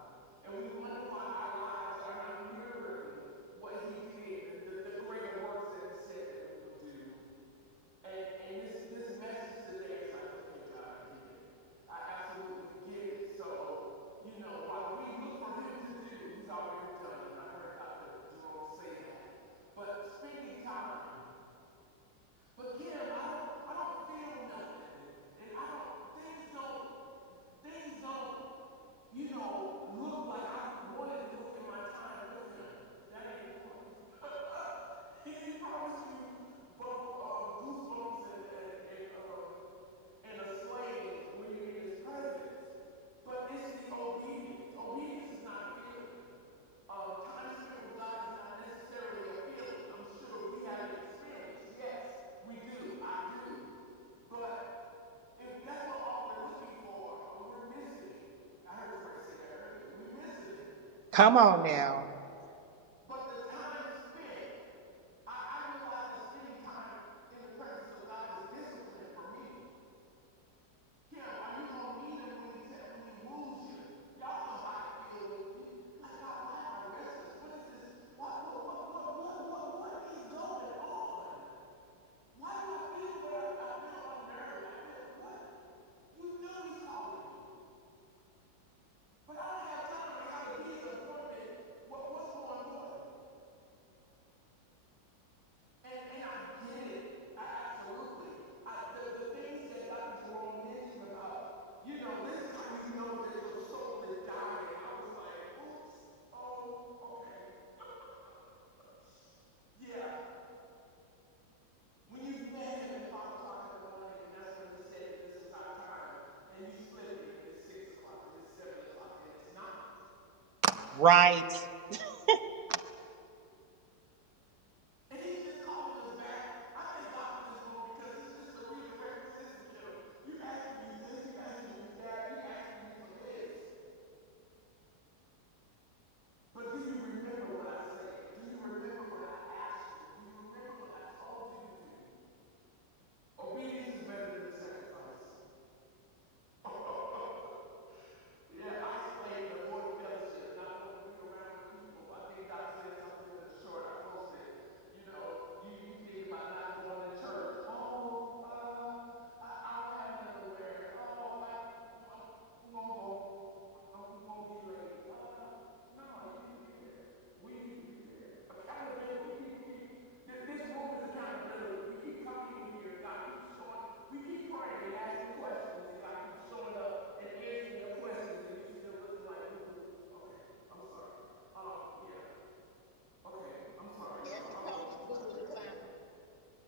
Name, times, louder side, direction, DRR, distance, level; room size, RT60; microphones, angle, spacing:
voice 1, 0.0-3.2 3.5-7.2 8.0-11.4 11.9-13.8 14.2-21.2 22.3-25.1 25.4-25.9 26.1-26.8 27.6-28.3 29.1-32.8 33.1-33.8 34.0-39.6 40.2-42.7 43.2-46.3 46.9-52.1 52.4-53.6 54.3-54.6 55.4-58.2 58.6-60.7 63.0-64.4 65.3-67.0 67.3-69.6 71.1-73.8 74.1-75.7 75.9-81.5 82.3-85.4 86.1-87.5 89.2-91.5 91.8-93.0 95.8-97.0 97.4-101.4 101.8-106.0 106.3-107.5 107.8-107.9 109.0-109.4 109.7-110.2 112.1-119.8 125.1-133.6 136.5-142.1 143.4-145.3 146.8-147.2 147.9-161.6 161.9-162.2 162.6-163.2 163.9-165.5 165.9-167.0 167.3-168.4 168.7-169.8 170.2-179.8 180.1-181.2 181.5-182.4 183.2-185.2 185.5-185.7, equal, 40° right, -9 dB, 6.4 m, -44 dB
voice 2, 61.1-62.1 120.6-122.4 122.7-122.8, right 7 dB, 55° right, 10 dB, 1.2 m, -25 dB
voice 3, 184.2-185.7, left 1 dB, 40° left, 1 dB, 3.7 m, -44 dB
25.0 x 20.5 x 9.3 m, 2.8 s
omnidirectional pair, 2.0 m